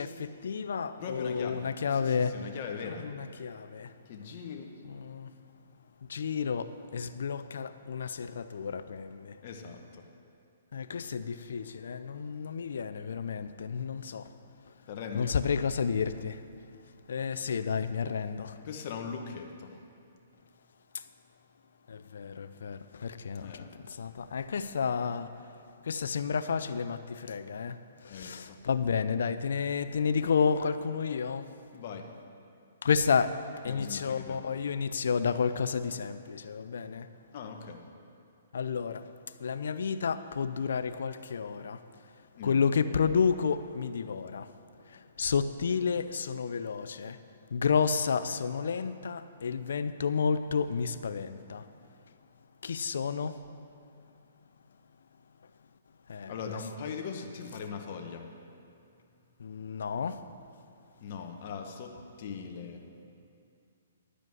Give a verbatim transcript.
effettiva? Proprio una chiave. Una chiave. Sì, una chiave vera. Una chiave. Che giri. Mm. Giro e sblocca una serratura, quindi. Esatto. Eh, questo è difficile, eh? non, non mi viene veramente, non so. Non saprei cosa dirti. Eh sì, dai, mi arrendo. Questo era un lucchetto. È vero, è vero. Perché non eh. ci ho pensato? Eh, questa, questa sembra facile, ma ti frega, eh. Va bene, dai, te ne, te ne dico qualcuno io? Vai. Questa inizio, io inizio da qualcosa di semplice, va bene? Ah, ok. Allora, la mia vita può durare qualche ora. Quello che produco mi divora. Sottile sono veloce, grossa sono lenta e il vento molto mi spaventa. Chi sono? Eh, allora, da un paio di cose ti fare una foglia. No. No, allora, sottile.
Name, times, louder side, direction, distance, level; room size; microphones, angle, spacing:
voice 1, 0.0-2.4 2.9-3.9 4.8-5.3 6.0-9.4 10.7-14.3 14.7-14.9 15.1-16.4 17.1-18.6 20.9-21.1 21.9-25.6 25.8-31.5 32.8-33.4 33.6-37.1 38.5-47.2 47.5-51.7 52.6-53.4 56.1-56.6 59.4-60.2, left 6 dB, 75° left, 0.4 m, -31 dB
voice 2, 1.0-3.3 3.6-3.7 4.0-5.5 6.0-6.1 9.4-10.0 14.9-15.3 18.6-20.6 21.8-22.6 23.3-23.7 28.1-28.6 31.7-32.1 33.7-34.4 37.3-37.8 42.4-42.6 56.3-59.8 60.6-63.1, left 5 dB, 45° left, 1.1 m, -42 dB
11.0 x 5.0 x 7.7 m
hypercardioid pair, 145°, 0 cm